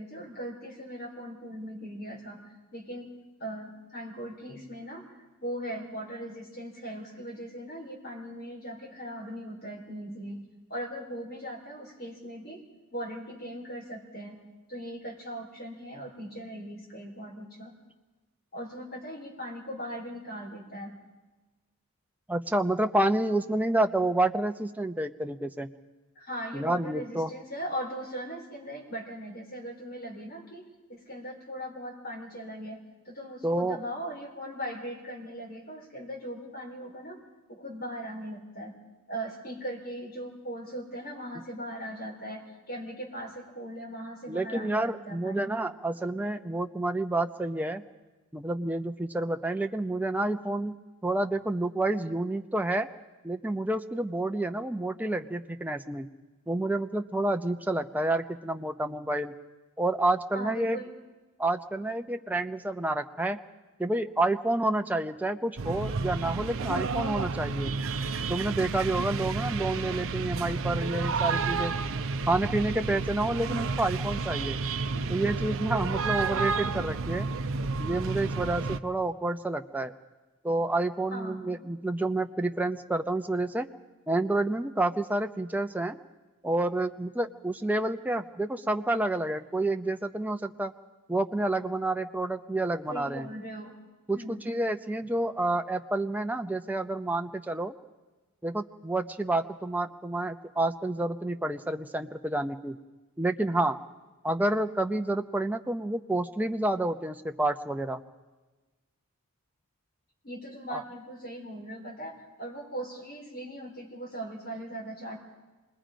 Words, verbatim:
थी और गलती से मेरा फ़ोन पूल में गिर गया था। लेकिन अ, थैंक गॉड कि इसमें ना वो है वाटर रेजिस्टेंस है, उसकी वज़ह से ना ये पानी में जाके खराब नहीं होता है इतनी ईज़िली और अगर हो भी जाता है उस केस में भी वारंटी क्लेम कर सकते हैं। तो ये एक अच्छा ऑप्शन है और फीचर है ये इसका एक बहुत अच्छा। और तुम्हें पता है ये पानी को बाहर भी निकाल देता है। अच्छा, मतलब पानी उसमें नहीं जाता, वो वाटर रेसिस्टेंट है एक तरीके से। हाँ, ये यार वाटर ये तो। रेजिस्टेंस है और दूसरा ना इसके अंदर एक बटन है, जैसे अगर तुम्हें लगे ना कि इसके अंदर थोड़ा बहुत पानी चला गया है, तो तुम तो उसको दबाओ और ये फोन वाइब्रेट करने लगेगा, उसके अंदर जो भी पानी होगा ना वो खुद बाहर आने लगता है। स्पीकर के जो होल्स होते हैं ना वहां से बाहर आ जाता है, कैमरे के पास एक होल है वहां से बाहर लेकिन आने यार लगता है मुझे ना, पानी। असल में वो तुम्हारी बात सही है, मतलब ये जो फीचर बताएं, लेकिन मुझे ना आईफोन थोड़ा देखो लुक वाइज यूनिक तो है, लेकिन मुझे उसकी जो बॉडी है ना वो मोटी लगती है थिकनेस में। वो मुझे मतलब थोड़ा अजीब सा लगता है यार, कितना मोटा मोबाइल। और आजकल ना हाँ ये एक, वही। आजकल ना एक ये ट्रेंड सा बना रखा है कि भाई आईफोन होना चाहिए, चाहे कुछ हो या ना हो लेकिन आईफोन होना चाहिए। तुमने देखा भी होगा, लोग ना लोन ले लेते हैं ईएमआई पर, ये सारी चीजें, खाने पीने के पैसे ना हो लेकिन उनको आईफोन चाहिए। तो ये चीज ना मतलब ओवररेटेड कर रखी है। ये मुझे इस वजह से थोड़ा ऑकवर्ड सा लगता है। तो आईफोन में हाँ मतलब जो मैं प्रीफरेंस करता हूँ इस वजह से। एंड्रॉयड में भी काफी सारे फीचर्स हैं, और मतलब उस लेवल के देखो सबका अलग अलग है, कोई एक जैसा तो नहीं हो सकता। वो अपने अलग बना रहे प्रोडक्ट, ये अलग बना सही रहे हैं। बोल रहे हो। कुछ कुछ हम्म। चीजें ऐसी हैं जो एप्पल में ना, जैसे अगर मान के चलो, देखो वो अच्छी बात है, तुम्हार तुम्हारे तो आज तक जरूरत नहीं पड़ी सर्विस सेंटर पे जाने की। लेकिन हाँ, अगर कभी जरूरत पड़ी ना तो वो कॉस्टली भी ज्यादा होते हैं उसके पार्ट्स वगैरह। ये तो तुम बात बिल्कुल सही बोल रहे हो, पता है, और वो कॉस्टली इसलिए नहीं होती कि वो सर्विस वाले ज्यादा चार्ज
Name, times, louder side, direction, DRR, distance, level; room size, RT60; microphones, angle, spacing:
voice 1, 0.0-3.1 3.4-10.4 10.7-12.6 12.9-14.4 14.7-17.8 18.5-21.0 26.1-37.2 37.5-38.8 39.1-45.5 60.3-60.9 74.9-75.1 81.1-81.4 92.9-93.8 94.1-94.4 110.2-115.2, equal, 45° left, -1 dB, 4.3 m, -39 dB
voice 2, 22.3-25.7 26.5-27.3 33.4-33.8 44.3-47.8 48.3-50.8 51.0-52.9 53.2-56.1 56.5-59.3 59.8-60.8 61.4-63.4 63.8-67.7 68.3-71.7 72.3-74.6 75.1-77.3 77.8-79.9 80.4-83.7 84.1-86.0 86.4-90.7 91.1-93.3 94.1-97.7 98.4-102.8 103.2-103.8 104.2-108.0 110.7-110.8, right 2 dB, 5° right, 6 dB, 0.7 m, -29 dB
sound 1, 65.6-78.8, right 4 dB, 65° right, 0.7 m, -31 dB
26.5 x 21.0 x 5.1 m, 1.2 s
head